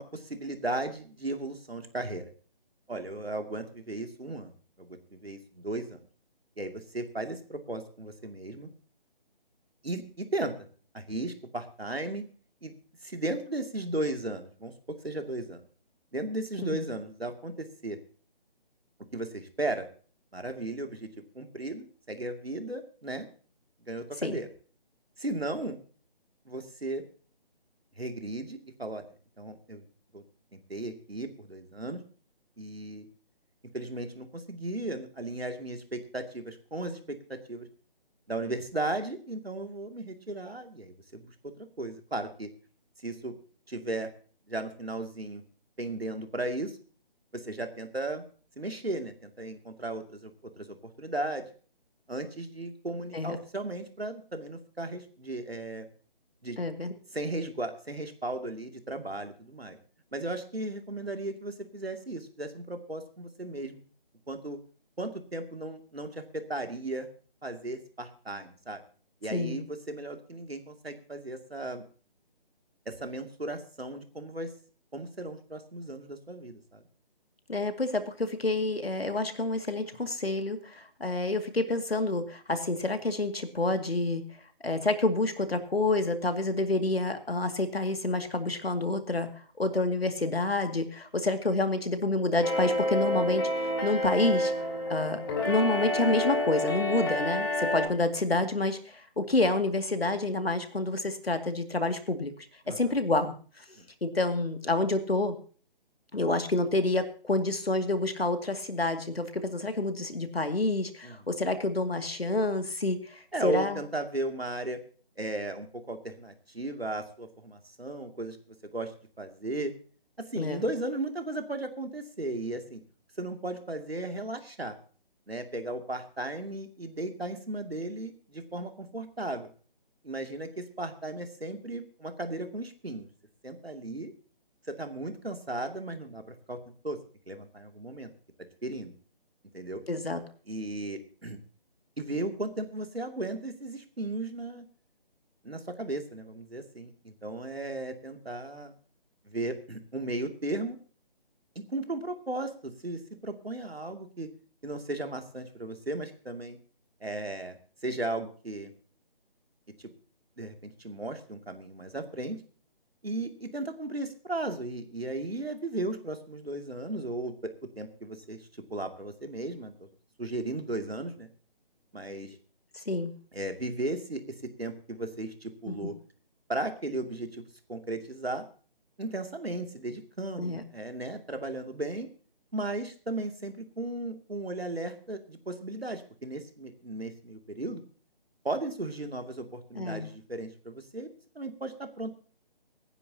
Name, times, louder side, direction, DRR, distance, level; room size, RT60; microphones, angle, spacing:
voice 1, 0.0-2.3 2.9-6.0 6.6-8.7 9.8-10.5 10.9-12.2 12.6-12.7 13.0-14.7 15.0-15.6 16.1-18.0 19.1-19.9 20.3-21.1 21.3-23.3 23.9-24.5 25.2-25.8 26.5-27.0 28.0-29.8 30.1-30.2 30.7-32.0 32.6-33.1 33.7-37.7 38.3-42.5 43.0-43.3 43.7-44.1 44.5-45.4 45.8-46.8 47.3-48.2 48.6-50.3 50.6-51.5 52.1-55.9 56.4-56.6 57.1-59.8 60.1-63.8 64.3-64.6 65.0-67.1 67.4-68.8 69.2-71.8 72.9-74.5 74.9-76.8 102.6-102.9 103.8-103.9 111.0-111.2 113.3-114.8 115.2-118.4 118.7-118.9 119.2-119.7 120.3-122.8 123.2-124.8 125.3-129.5 130.0-133.1 133.4-134.1 134.7-137.0 137.3-138.1 138.6-138.9 139.5-139.8 140.5-141.4 142.0-144.6 145.4-148.7 149.2-150.8 151.7-154.3 154.6-156.6 157.0-157.6 157.8-158.7 159.8-159.9 160.4-162.4 163.0-168.4 168.7-169.9 170.2-171.3 171.9-172.4 173.3-174.2 174.6-175.9 176.5-177.4 177.7-178.4 179.0-182.1 182.5-187.8 188.4-191.1 191.3-192.1, right 2 dB, 85° right, 6 dB, 2.6 m, -36 dB
voice 2, 56.6-56.9 69.3-69.6 77.5-84.2 84.6-94.5 94.9-102.3 102.7-103.6 104.0-105.4 106.1-113.8 120.4-120.6 139.9-140.2 172.7-173.1 175.7-175.9 180.4-180.6 189.7-190.1, left 2 dB, 80° left, 8 dB, 2.3 m, -28 dB
sound 1, 92.4-97.9, left 1 dB, 25° left, 3.0 m, -29 dB
23.5 x 10.0 x 2.8 m, 0.40 s
figure-of-eight pair, 150°, 30 cm